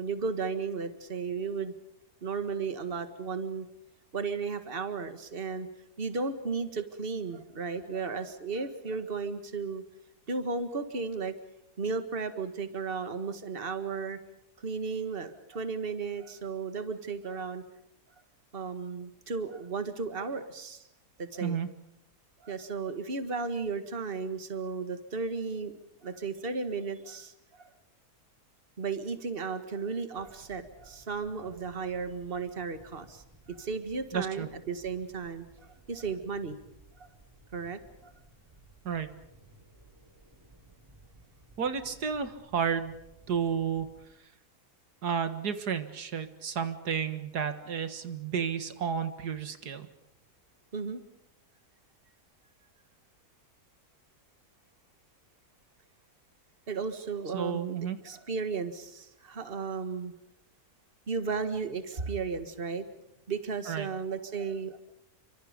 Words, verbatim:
When you go dining, let's say you would normally allot one one and a half hours, and you don't need to clean, right? Whereas if you're going to do home cooking, like meal prep would take around almost an hour, cleaning like twenty minutes, so that would take around um two one to two hours, let's say. Mm-hmm. Yeah, so if you value your time, so the thirty, let's say thirty minutes by eating out can really offset some of the higher monetary costs. It saves you That's time, true. at the same time, you save money, correct? Right. Well, it's still hard to uh, differentiate something that is based on pure skill. Mm-hmm. And also um, So, the mhm. experience. ho- Um, you value experience, right? Because Right. uh, let's say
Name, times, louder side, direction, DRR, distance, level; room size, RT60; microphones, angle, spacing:
voice 1, 0.0-1.7 2.2-3.7 4.1-5.7 6.0-9.8 10.3-11.3 11.8-14.2 14.6-17.6 18.5-20.8 21.2-21.6 22.4-27.7 28.8-33.2 33.5-36.6 37.0-37.1 37.5-38.1 50.7-51.0 56.7-60.1 61.1-62.9 63.3-64.8, right 4 dB, 35° right, 9 dB, 2.0 m, -34 dB
sound 1, 30.2-44.0, right 2 dB, 15° right, 5.3 m, -58 dB
voice 2, 34.1-34.5 38.8-39.1 41.6-42.9 43.3-43.9 45.0-49.9 57.3-58.0 63.7-63.9, right 7 dB, 85° right, 10 dB, 2.2 m, -32 dB
29.5 x 25.5 x 5.2 m, 0.82 s
omnidirectional pair, 1.7 m